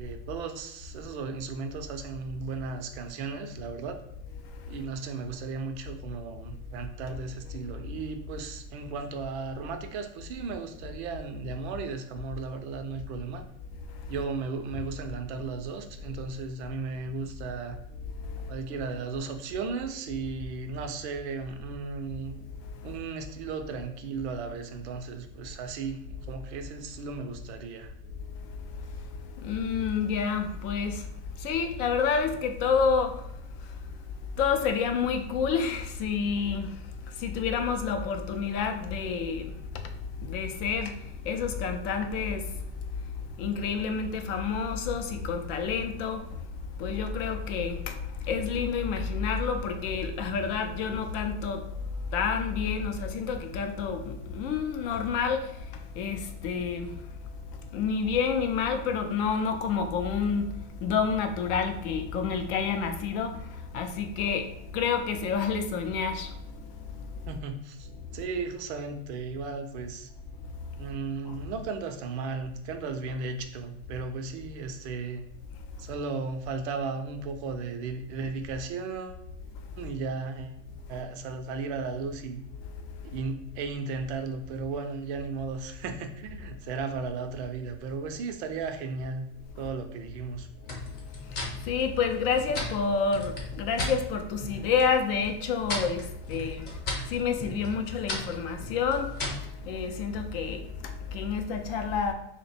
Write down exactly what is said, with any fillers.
Eh, todos esos instrumentos hacen buenas canciones, la verdad. Y no sé, me gustaría mucho como cantar de ese estilo. Y pues en cuanto a románticas, pues sí, me gustarían de amor y desamor, la verdad, no hay problema. Yo me, gu- me gustan cantar las dos, entonces a mí me gusta cualquiera de las dos opciones y no sé, mm, un estilo tranquilo a la vez, entonces pues así, como que ese estilo me gustaría. Mm, ya, pues sí, la verdad es que todo, todo sería muy cool si, si tuviéramos la oportunidad de, de ser esos cantantes increíblemente famosos y con talento. Pues yo creo que es lindo imaginarlo porque la verdad yo no canto tan bien, o sea, siento que canto mm, normal, este, ni bien ni mal, pero no, no como con un don natural que, con el que haya nacido, así que creo que se vale soñar. Sí, justamente, igual pues mm, no cantas tan mal, cantas bien de hecho, pero pues sí, este, solo faltaba un poco de, de- de dedicación y ya eh, sal- salir a la luz y, y- e intentarlo, pero bueno, ya ni modos, será para la otra vida, pero pues sí, estaría genial todo lo que dijimos. Sí, pues gracias por, gracias por tus ideas. De hecho, este, sí me sirvió mucho la información. Eh, siento que, que en esta charla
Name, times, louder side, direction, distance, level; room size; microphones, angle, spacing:
voice 1, 0.0-4.0 4.7-13.4 14.1-17.8 18.5-22.4 22.8-27.9 67.3-70.1 70.8-75.3 75.8-79.2 79.8-80.6 80.9-82.4 83.0-89.3 89.6-90.5, right 4 dB, 65° right, 0.6 m, -35 dB
voice 2, 29.4-31.0 31.4-33.1 34.4-36.7 37.2-39.5 40.2-40.9 41.3-42.4 43.4-46.2 46.8-47.9 48.3-51.6 52.1-55.5 56.0-56.9 57.7-60.5 60.8-63.4 63.7-64.5 64.7-66.3 91.7-96.7 97.1-99.1 99.7-102.1, left 6 dB, 50° left, 0.5 m, -28 dB
sound 1, 90.7-94.0 94.4-94.9 95.2-99.5, left 1 dB, 25° left, 0.8 m, -36 dB
2.8 x 2.1 x 4.1 m
supercardioid pair, 155°, 36 cm